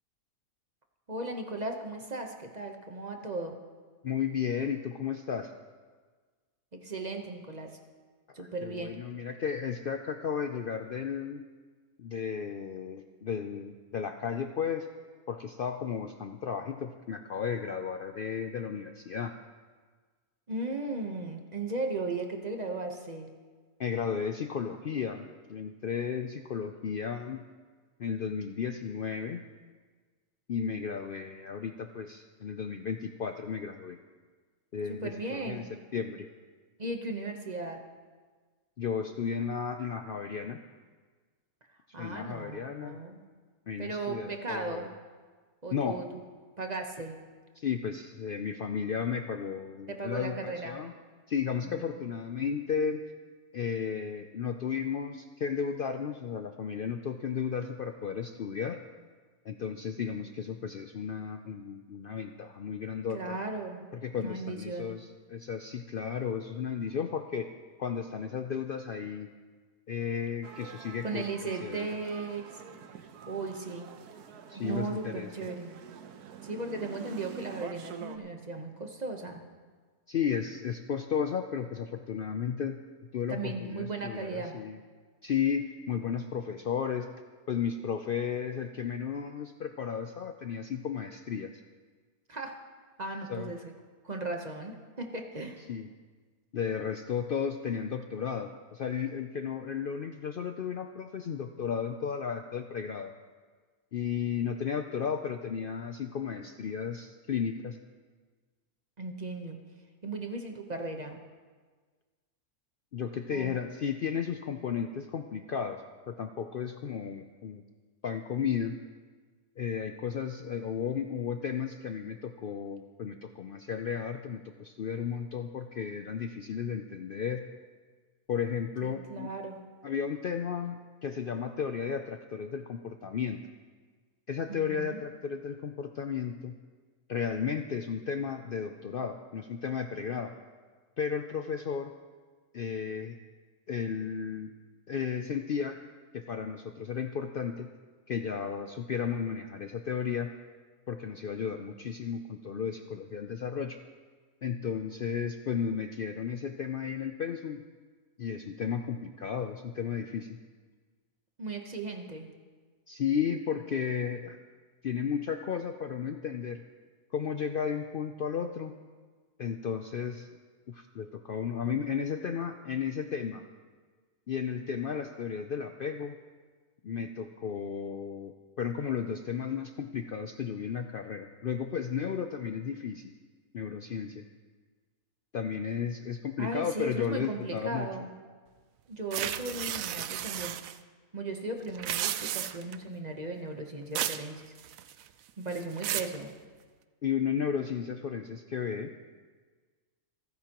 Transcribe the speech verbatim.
Hola Nicolás, ¿cómo estás? ¿Qué tal? ¿Cómo va todo? Muy bien, ¿y tú cómo estás? Excelente, Nicolás. Ah, Súper qué bueno, bien. mira que es que acá acabo de llegar del, de, del, de la calle, pues, porque estaba como buscando trabajito, porque me acabo de graduar de, de la universidad. Mm, ¿en serio? ¿Y de qué te graduaste? Me gradué de psicología. Yo entré en psicología en el dos mil diecinueve y me gradué ahorita, pues, en el dos mil veinticuatro me gradué de, de Súper psicología en bien. septiembre. ¿Y de qué universidad? Yo estudié en la, en la Javeriana, estudié en Ah, la Javeriana. no. Me vine a Pero estudiar todo. pecado. ¿O No, tú, tú pagaste? sí, pues eh, mi familia me ¿Te pagó pagó la la carrera? educación. Sí, digamos que Mm, afortunadamente eh, no tuvimos que endeudarnos, o sea, la familia no tuvo que endeudarse para poder estudiar. Entonces, digamos que eso pues es una, un- una ventaja muy grandota, claro, porque cuando una están bendición. esos, esas, sí, claro, eso es una bendición, porque cuando están esas deudas ahí, eh, que eso sigue Con el cre- creciendo, ICETEX. Uy, sí. sí, los No, súper intereses. chévere. Sí, porque tengo entendido que la Javeriana es una universidad muy costosa. Sí, es, es costosa, pero pues afortunadamente tuve la También oportunidad muy de buena estudiar calidad. así. Sí, muy buenos profesores. Pues mis profes, el que menos preparado estaba, tenía cinco maestrías. ¡Ja! Ah, no, pues So, es que con razón. sí, de resto todos tenían doctorado. O sea, el, el que no, el único, yo solo tuve una profe sin doctorado en toda la, todo el pregrado. Y no tenía doctorado, pero tenía cinco maestrías clínicas. Entiendo. Es muy difícil tu carrera. Yo que te dijera, Oh, sí tiene sus componentes complicados, pero tampoco es como, como pan comido. Eh, hay cosas, eh, hubo, hubo temas que a mí me tocó, pues me tocó maciarle harto, me tocó estudiar un montón porque eran difíciles de entender. Por sí, ejemplo, claro. había un tema que se llama teoría de atractores del comportamiento. Esa teoría de Ujú. atractores del comportamiento realmente es un tema de doctorado, no es un tema de pregrado, pero el profesor eh, él eh, sentía que para nosotros era importante que ya supiéramos manejar esa teoría porque nos iba a ayudar muchísimo con todo lo de psicología del desarrollo. Entonces, pues nos metieron ese tema ahí en el pensum y es un tema complicado, es un tema difícil. Muy exigente. Sí, porque tiene mucha cosa para uno entender cómo llega de un punto al otro. Entonces, uf, le toca a uno, a mí en ese tema, en ese tema y en el tema de las teorías del apego, me tocó, fueron como los dos temas más complicados que yo vi en la carrera. Luego, pues neuro también es difícil, neurociencia también es, es Ay, complicado, sí, pero eso es yo muy lo disfrutaba mucho. complicado. Yo estuve en un seminario también. Como yo estudio criminalística, estuve en un seminario de neurociencias forenses. Me pareció muy teso. Y uno en neurociencias forenses que ve,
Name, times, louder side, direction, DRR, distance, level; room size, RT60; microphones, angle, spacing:
voice 1, 1.1-3.6 6.7-7.8 8.3-9.0 20.5-23.3 34.9-35.6 36.8-37.8 41.9-43.2 43.8-44.9 45.6-46.2 46.6-47.2 49.9-50.9 51.6-52.0 63.1-64.9 71.0-72.6 73.3-73.9 74.6-75.8 76.4-79.4 83.3-84.6 92.3-92.6 93.0-93.7 94.0-95.7 109.0-109.6 110.0-111.2 113.3-113.7 128.8-129.6 134.5-135.0 161.4-162.3 186.4-188.1 188.9-190.6 191.1-194.5 195.4-196.3, right 3 dB, 30° right, 3 dB, 0.9 m, -36 dB
voice 2, 4.0-5.5 8.3-11.4 12.0-14.9 15.3-19.3 23.8-27.4 28.0-29.4 30.5-34.0 34.7-35.6 35.9-36.3 38.8-40.6 42.0-43.0 43.7-44.9 45.7-46.0 47.6-50.9 51.3-53.0 53.5-58.8 59.5-63.4 63.9-67.5 67.8-69.3 69.9-71.9 74.5-75.3 80.1-82.8 83.1-84.8 85.2-87.1 87.5-91.5 93.3-93.5 95.7-95.9 96.5-103.1 103.9-107.8 112.9-117.6 118.0-118.8 119.6-127.4 128.3-129.3 129.8-133.4 134.3-136.5 137.1-140.3 141.0-141.9 142.5-143.2 143.7-144.5 144.9-145.8 146.1-147.7 148.1-150.3 150.9-153.8 154.4-157.6 158.2-160.4 162.9-164.4 164.8-166.6 167.1-168.7 169.4-170.3 170.7-173.4 174.3-176.2 176.8-183.1 183.5-184.2 185.3-187.9 197.0-198.9, left 7 dB, 90° left, 6 dB, 0.4 m, -34 dB
sound 1, 70.4-78.2, right 8 dB, 90° right, 1.3 m, -46 dB
sound 2, 189.1-190.8 191.7-192.8 194.0-194.3 194.6-195.1 195.5-196.2, right 11 dB, 70° right, 0.9 m, -33 dB
27.5 x 9.7 x 3.0 m, 1.5 s
omnidirectional pair, 1.6 m